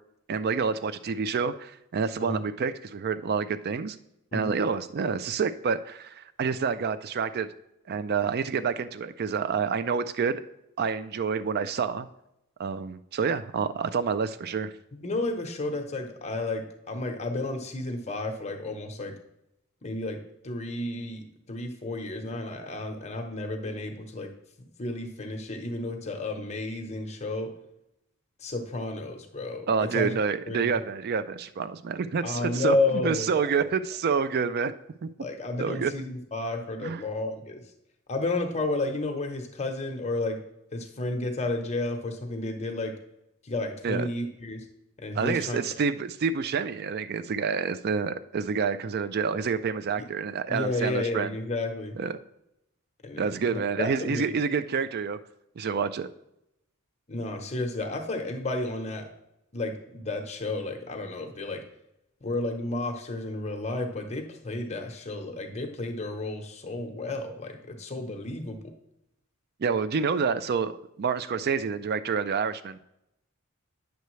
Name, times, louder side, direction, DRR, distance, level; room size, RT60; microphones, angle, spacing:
voice 1, 0.3-4.0 4.3-7.5 7.9-10.4 10.8-12.1 12.6-14.7 29.7-34.7 35.0-35.1 35.6-35.9 36.8-37.0 43.8-44.1 45.2-51.4 52.0-52.2 53.2-55.2 55.6-56.1 69.6-72.8, right 5 dB, 45° right, 13 dB, 0.4 m, -28 dB
voice 2, 14.9-19.1 19.8-24.3 24.6-27.5 28.4-30.2 30.5-30.7 32.2-33.5 35.2-37.6 38.1-40.4 40.7-43.0 43.4-44.6 45.0-45.6 50.0-50.1 50.5-52.0 53.0-54.3 57.1-59.1 59.5-61.6 62.2-68.7, left 2 dB, 30° left, 4 dB, 0.9 m, -32 dB
9.2 x 6.7 x 3.2 m, 0.84 s
head